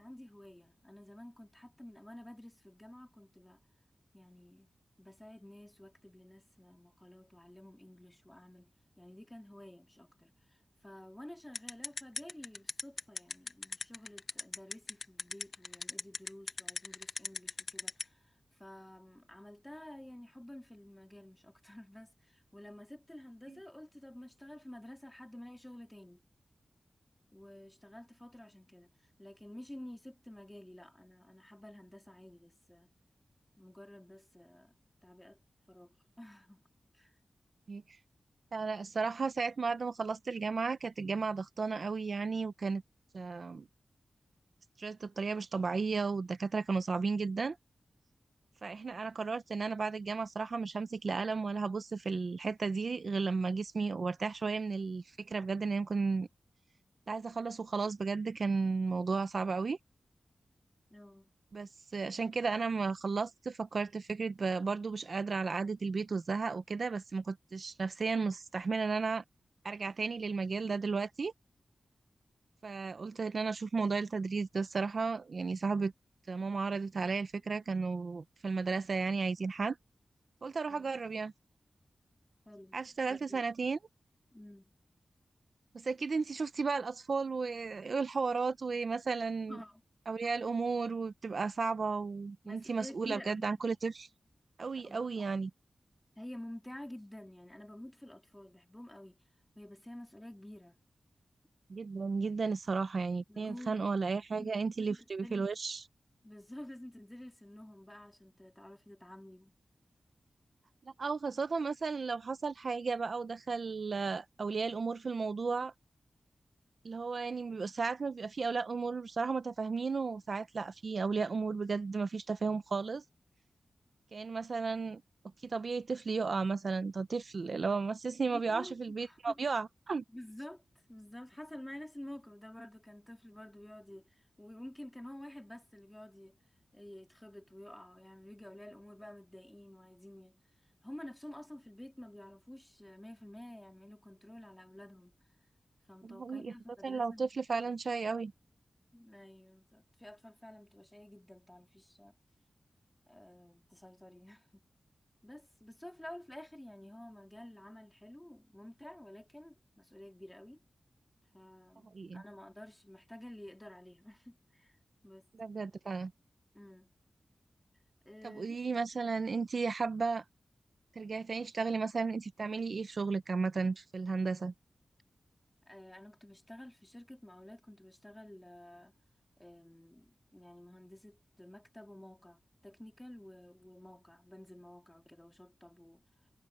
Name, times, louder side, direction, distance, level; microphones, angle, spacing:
voice 1, 0.0-3.6 4.1-4.7 5.0-26.2 27.3-32.9 33.6-35.4 35.7-36.7 36.9-37.1 60.9-61.3 80.7-80.9 82.5-82.8 83.0-83.4 84.3-84.7 89.5-89.8 92.4-93.6 94.7-95.3 96.2-99.2 99.6-100.8 103.3-103.9 104.3-105.6 106.2-109.6 128.3-129.4 130.1-130.6 130.9-136.4 136.7-140.4 140.8-145.1 145.9-147.2 148.9-152.1 153.1-154.6 155.2-160.6 161.3-164.8 165.0-165.3 166.5-166.9 168.0-168.6 171.1-171.2 175.6-178.9 179.4-186.0, left 1 dB, 10° left, 2.4 m, -51 dB
sound 1, 11.5-18.0, left 4 dB, 60° left, 1.1 m, -37 dB
voice 2, 38.5-42.8 43.1-43.7 44.8-47.6 48.6-56.3 57.1-59.8 61.5-69.2 69.6-71.3 72.6-75.9 76.3-79.8 80.4-81.3 82.7-83.8 85.7-89.6 90.1-94.1 94.6-95.5 101.7-105.8 111.0-115.7 116.8-123.0 124.1-125.0 125.4-130.0 146.0-146.5 146.8-148.3 161.9-162.2 165.4-166.1 168.2-170.2 171.0-174.5, right 4 dB, 60° right, 0.8 m, -34 dB
wide cardioid pair, 95°, 0 cm